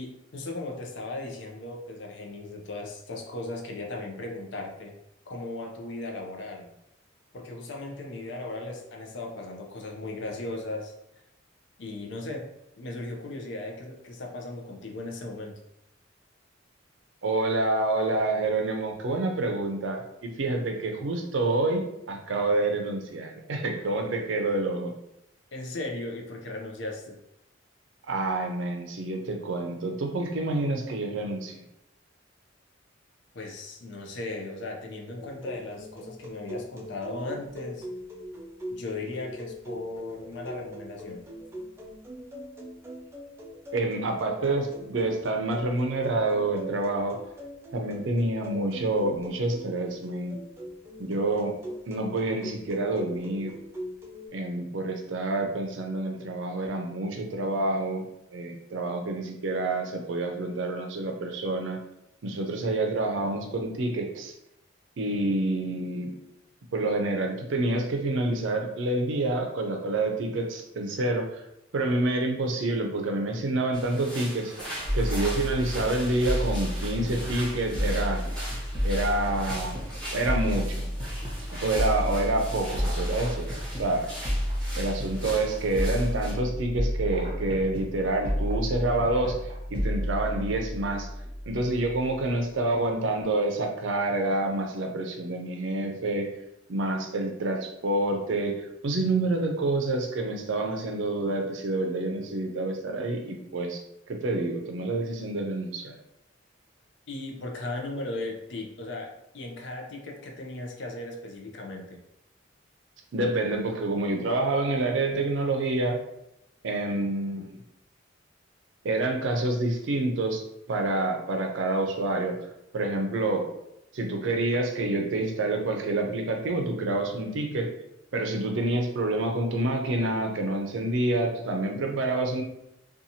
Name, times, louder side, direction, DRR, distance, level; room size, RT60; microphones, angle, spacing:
voice 1, 0.0-4.9 5.3-6.7 7.3-10.9 11.8-12.5 12.8-15.5 25.5-27.2 33.3-37.9 38.7-41.2 107.1-112.0 117.4-117.5, left 2 dB, 65° left, 1 dB, 0.5 m, -37 dB
voice 2, 17.2-24.9 28.1-31.6 43.7-47.2 47.7-50.4 51.0-51.5 51.9-53.5 54.3-58.1 58.3-61.8 62.2-64.3 65.0-66.2 66.7-71.4 71.7-74.5 74.9-78.2 78.8-79.8 80.1-80.9 81.6-83.5 83.8-84.0 84.8-89.4 89.7-91.1 91.5-96.3 96.7-103.8 104.1-106.0 113.1-116.0 116.6-117.6 118.8-122.4 122.7-123.4 123.9-127.7 128.1-132.4, right 2 dB, 75° right, 3 dB, 0.5 m, -28 dB
sound 1, 35.2-54.3, equal, 15° right, 0.3 m, -42 dB
Walking Through a Tunnel, 73.7-86.3, equal, 5° left, 1.1 m, -40 dB
sound 2, 74.8-92.5, equal, 30° right, 0.8 m, -31 dB
2.7 x 2.3 x 2.7 m, 0.83 s
head